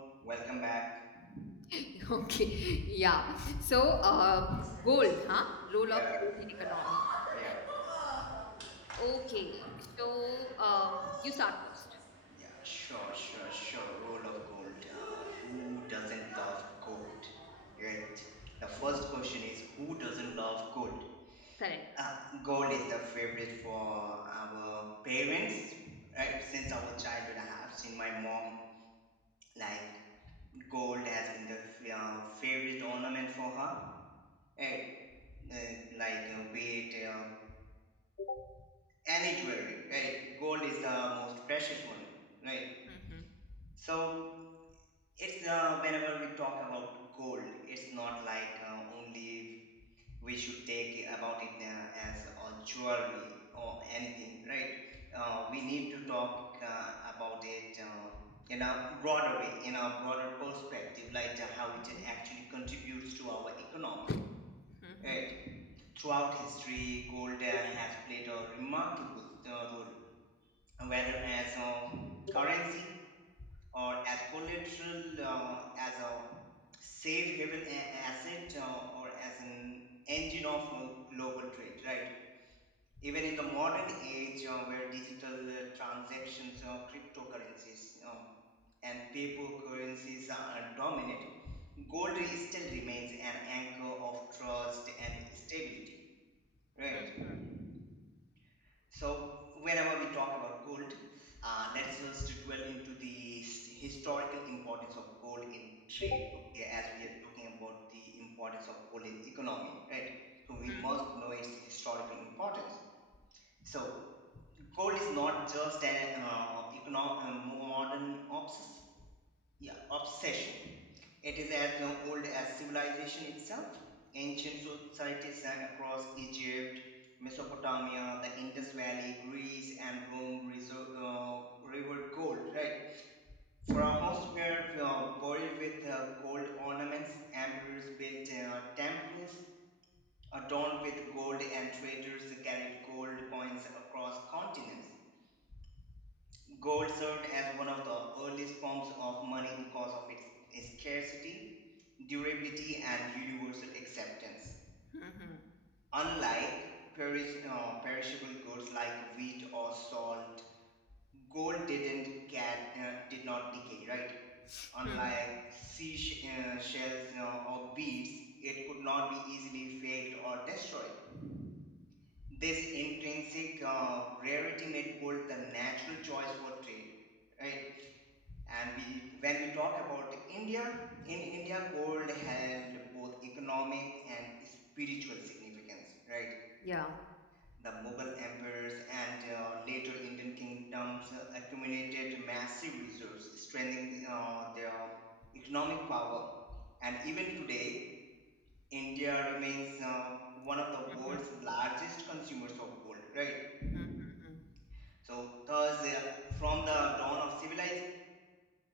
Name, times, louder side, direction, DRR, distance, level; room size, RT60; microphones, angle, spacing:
voice 1, 0.2-0.8 5.9-6.2 7.3-7.5 8.8-9.0 12.3-17.3 17.8-18.2 18.6-21.0 21.3-21.6 21.9-28.5 29.5-29.8 30.5-33.8 34.6-34.8 35.4-37.3 39.0-42.1 42.4-42.6 43.8-44.1 45.2-49.5 50.2-58.1 58.5-64.1 65.0-65.2 65.9-69.9 70.8-72.8 73.7-76.2 76.8-82.0 83.0-88.2 88.8-91.2 91.8-96.0 96.8-97.8 98.9-99.3 99.5-106.2 106.5-107.1 107.3-110.0 110.5-112.8 113.3-114.1 114.6-118.8 119.6-120.6 121.0-123.8 124.1-126.6 127.2-133.1 133.7-139.4 140.3-144.9 146.5-150.2 150.5-151.4 152.0-154.5 155.9-156.7 156.9-160.3 161.1-164.0 164.7-171.5 172.3-176.8 177.4-177.9 178.5-186.3 187.6-194.9 195.3-196.3 196.8-197.7 198.7-203.3 203.6-204.0 204.7-207.8, right 1 dB, 50° right, -2 dB, 2.3 m, -40 dB
voice 2, 1.7-7.1 7.4-7.5 9.0-9.6 10.0-11.9 21.6-21.8 38.2-38.4 42.9-43.3 61.9-62.1 64.1-64.2 64.8-65.2 96.9-97.4 106.0-106.2 110.7-110.8 154.9-155.4 164.5-165.1 186.6-187.0 201.1-201.2 203.7-203.9 204.3-204.4, left 4 dB, 60° left, 7 dB, 0.6 m, -34 dB
sound 1, 4.5-20.3, right 1 dB, 80° right, 3.3 m, -45 dB
7.5 x 7.1 x 7.9 m, 1.3 s
head